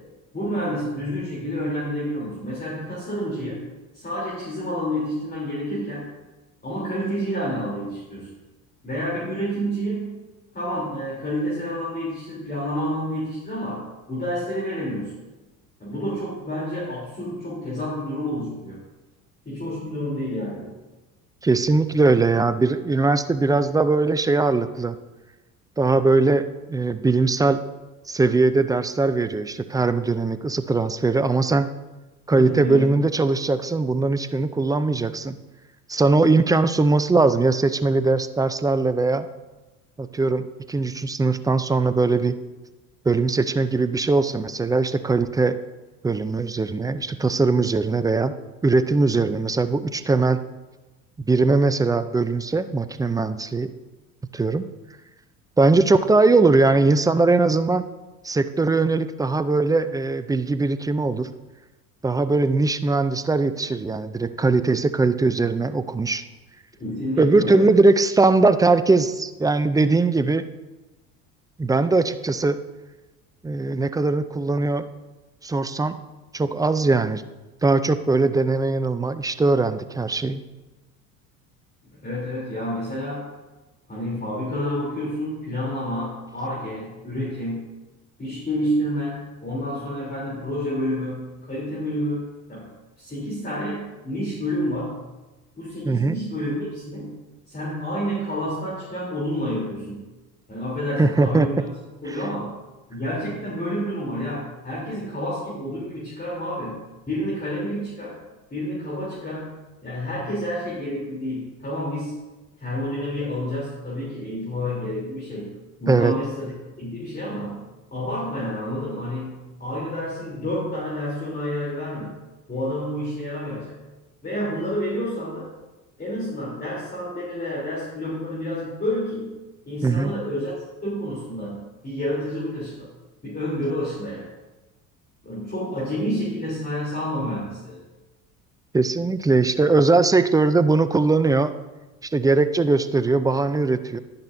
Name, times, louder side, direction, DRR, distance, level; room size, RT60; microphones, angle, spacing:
voice 1, 0.3-3.6 3.9-6.1 6.6-8.3 8.8-10.2 10.5-13.8 14.1-15.1 15.8-18.8 19.4-20.7 32.3-32.9 66.8-67.7 82.0-83.2 83.9-87.7 88.2-92.7 93.0-95.0 95.6-97.1 97.5-100.0 100.5-101.6 102.0-102.5 102.9-108.2 108.5-109.5 109.8-112.2 112.6-115.5 115.8-116.5 116.8-117.6 117.9-122.2 122.5-123.7 124.2-125.5 126.0-129.3 129.6-132.9 133.2-134.3 135.2-137.8, equal, 20° left, -6 dB, 3.3 m, -29 dB
voice 2, 21.4-25.0 25.8-27.6 28.1-31.7 32.3-35.3 35.9-39.3 40.0-42.4 43.1-45.6 46.0-48.3 48.6-50.4 51.3-53.7 54.3-54.7 55.6-57.8 58.2-61.3 62.0-66.2 67.2-70.5 71.6-72.6 73.4-74.9 75.4-76.0 76.3-77.2 77.6-80.4 95.8-96.2 101.0-101.5 102.1-102.2 115.9-116.1 129.8-130.1 138.7-141.5 142.1-144.0, right 3 dB, 10° right, 12 dB, 0.4 m, -20 dB
11.0 x 10.5 x 2.7 m, 1.1 s
hypercardioid pair, 70°, 43 cm